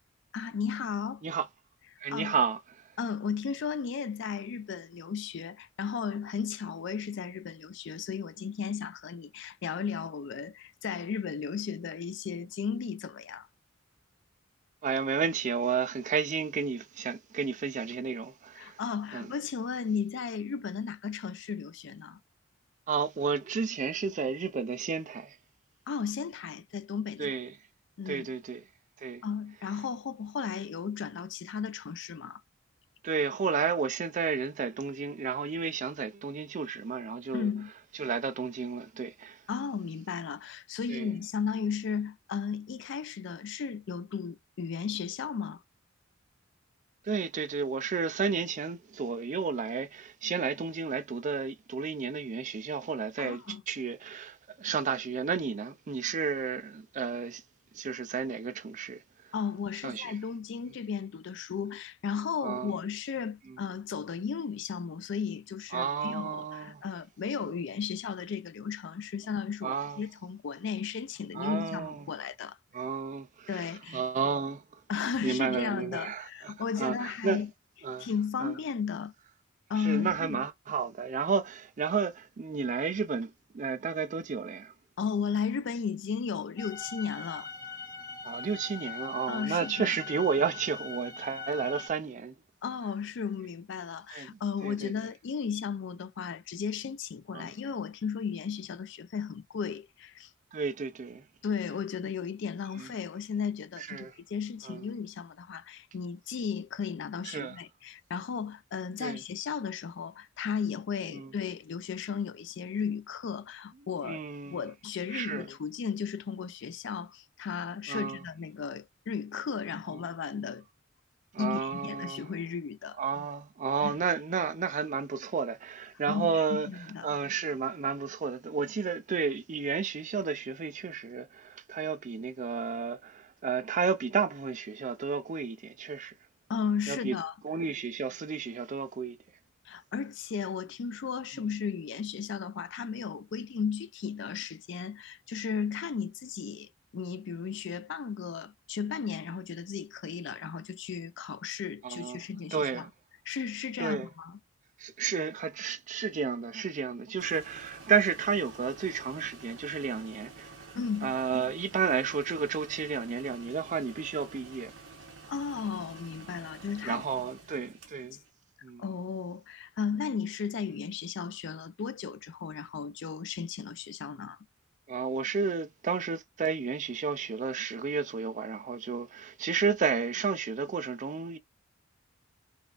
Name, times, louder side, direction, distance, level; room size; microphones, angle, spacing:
voice 1, 0.3-1.2 2.1-2.4 3.0-13.5 18.6-22.2 25.9-27.3 28.0-28.3 29.2-32.4 37.3-37.7 39.5-45.6 53.2-53.6 59.3-72.6 73.5-74.0 74.9-77.5 78.0-79.1 79.7-80.4 85.0-87.5 89.3-89.9 92.6-100.3 101.4-114.2 114.5-120.6 121.4-123.0 123.8-124.0 126.1-127.1 136.5-137.3 139.7-152.9 153.3-154.4 160.8-161.1 165.3-167.0 168.8-174.4, left 6 dB, 65° left, 0.4 m, -35 dB
voice 2, 2.0-2.6 14.8-18.8 19.1-19.3 22.9-25.4 27.2-27.6 28.1-28.6 29.0-29.2 33.0-37.5 38.0-39.4 40.9-41.1 47.0-57.4 57.7-59.0 59.8-60.1 62.4-62.7 63.5-63.6 65.7-66.8 69.6-70.0 71.3-72.0 72.7-74.6 75.2-77.4 77.8-78.1 78.4-78.6 79.8-84.7 88.2-92.3 94.1-94.9 97.3-97.5 100.5-101.3 102.8-102.9 103.8-104.1 104.6-104.8 107.3-107.6 109.0-109.2 111.1-111.3 114.0-114.6 115.1-115.5 117.9-118.2 121.3-122.3 123.0-126.7 127.0-136.1 136.9-137.2 137.4-139.2 151.8-152.2 152.5-152.9 153.8-154.1 154.8-160.7 161.0-164.7 166.9-168.2 168.6-168.8 174.9-181.4, right 5 dB, 40° right, 0.4 m, -32 dB
sound 1, 86.6-91.9, left 5 dB, 15° left, 0.9 m, -41 dB
sound 2, 157.2-168.3, right 3 dB, 70° right, 0.8 m, -50 dB
4.0 x 2.5 x 2.4 m
head